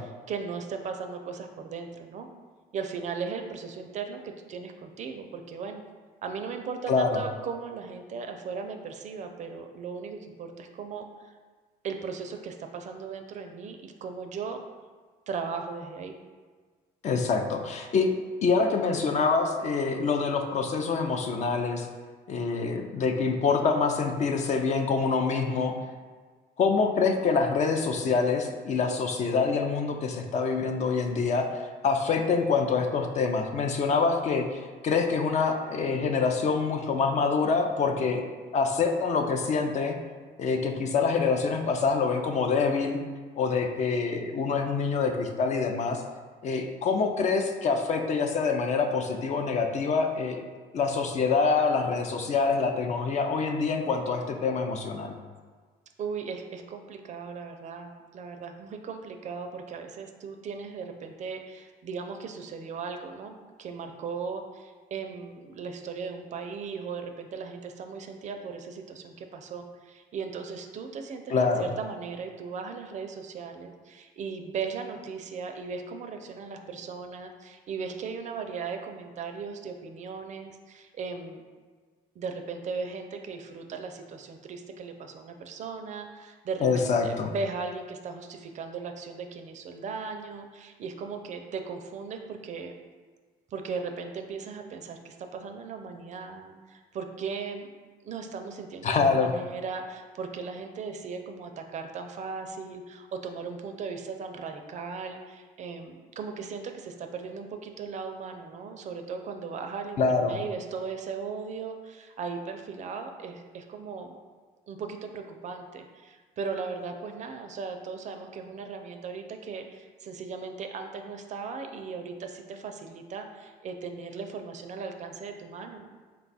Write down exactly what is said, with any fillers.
que no esté pasando cosas por dentro, ¿no? Y al final es el proceso interno que tú tienes contigo, porque bueno, a mí no me importa tanto Claro, cómo la gente afuera me perciba, pero lo único que importa es cómo el proceso que está pasando dentro de mí y cómo yo trabajo desde ahí. exacto. Y, y ahora que mencionabas eh, lo de los procesos emocionales, eh, de que importa más sentirse bien con uno mismo, ¿cómo crees que las redes sociales y la sociedad y el mundo que se está viviendo hoy en día afecta en cuanto a estos temas? Mencionabas que crees que es una eh, generación mucho más madura porque aceptan lo que sienten, eh, que quizás las generaciones pasadas lo ven como débil o de que uno es un niño de cristal y demás. Eh, ¿cómo crees que afecte, ya sea de manera positiva o negativa, eh, la sociedad, las redes sociales, la tecnología hoy en día en cuanto a este tema emocional? Uy, es, es complicado, la verdad. La verdad es muy complicado porque a veces tú tienes de repente, digamos que sucedió algo, ¿no? Que marcó em, la historia de un país o de repente la gente está muy sentida por esa situación que pasó. Y entonces tú te sientes de Claro, cierta manera y tú vas a las redes sociales y ves la noticia y ves cómo reaccionan las personas y ves que hay una variedad de comentarios, de opiniones. em, de repente ves gente que disfruta la situación triste que le pasó a una persona, de repente exacto. ves a alguien que está justificando la acción de quien hizo el daño, y es como que te confundes porque porque de repente empiezas a pensar qué está pasando en la humanidad, por qué nos estamos sintiendo de esta Claro, manera, por qué la gente decide como atacar tan fácil o tomar un punto de vista tan radical. Em, como que siento que se está perdiendo un poquito el lado humano, ¿no? Sobre todo cuando vas al internet y claro. ves todo ese odio ahí perfilado, es, es como un poquito preocupante. Pero la verdad, pues nada, o sea, todos sabemos que es una herramienta ahorita que sencillamente antes no estaba y ahorita sí te facilita eh, tener la información al alcance de tu mano.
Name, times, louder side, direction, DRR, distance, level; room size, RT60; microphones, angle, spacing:
voice 1, 0.3-2.3 2.7-5.8 6.2-11.3 11.8-14.6 15.3-16.1 56.0-81.4 82.2-92.8 93.5-97.7 98.0-114.1 114.7-125.9, right 5 dB, 45° right, 5 dB, 0.4 m, -37 dB
voice 2, 6.9-7.2 17.0-18.1 18.4-21.9 22.3-25.7 26.6-31.5 31.8-38.2 38.5-40.0 40.4-43.0 43.4-46.0 46.4-50.4 50.7-55.1 71.3-71.7 86.6-87.3 98.8-99.3 110.0-110.4, left 4 dB, 45° left, 4 dB, 0.4 m, -26 dB
4.2 x 2.3 x 4.0 m, 1.5 s
cardioid pair, 110°, 17 cm